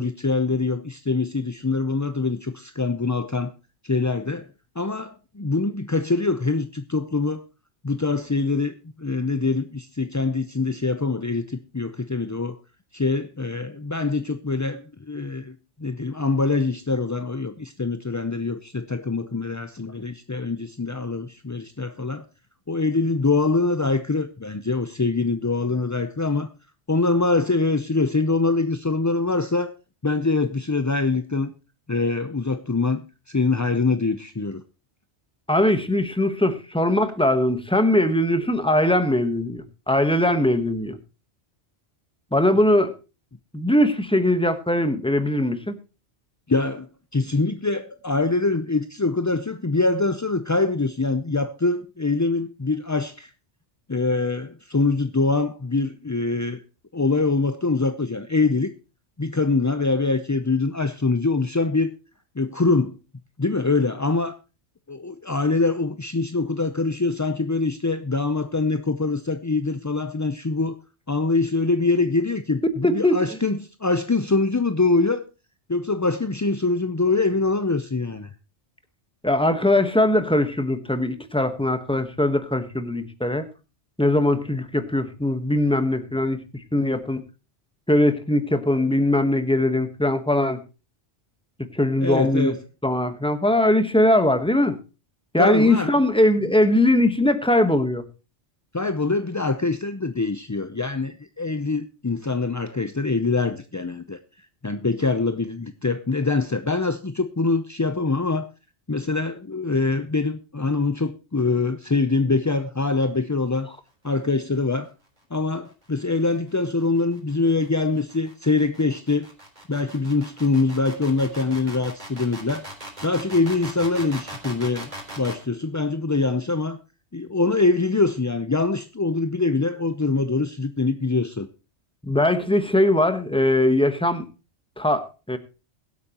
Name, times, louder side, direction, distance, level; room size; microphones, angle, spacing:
voice 1, 0.0-3.5 3.8-4.5 4.8-7.4 7.8-12.6 12.9-22.2 22.7-26.5 26.9-29.7 30.0-31.5 31.9-34.6 46.5-53.3 53.9-56.6 56.9-58.7 59.2-61.9 62.4-63.0 63.4-64.3 64.9-70.8 71.1-75.2 75.7-78.3 92.0-92.6 95.4-96.0 98.7-104.2 104.6-108.5 108.9-113.7 114.0-114.9 115.3-119.3 119.7-122.6 123.0-124.9 125.2-126.8 127.1-131.5, left 3 dB, 25° left, 0.4 m, -24 dB
voice 2, 35.5-41.0 42.3-42.9 43.5-45.8 72.8-73.4 79.2-83.5 84.0-86.4 86.7-87.2 87.9-90.6 91.7-92.5 92.8-94.8 95.3-98.0 132.0-134.2 134.8-135.4, left 1 dB, 5° left, 1.1 m, -21 dB
Vibrator Electromagnetic Sounds, 116.2-125.4, right 1 dB, 40° right, 3.6 m, -39 dB
21.5 x 8.3 x 2.9 m
omnidirectional pair, 1.2 m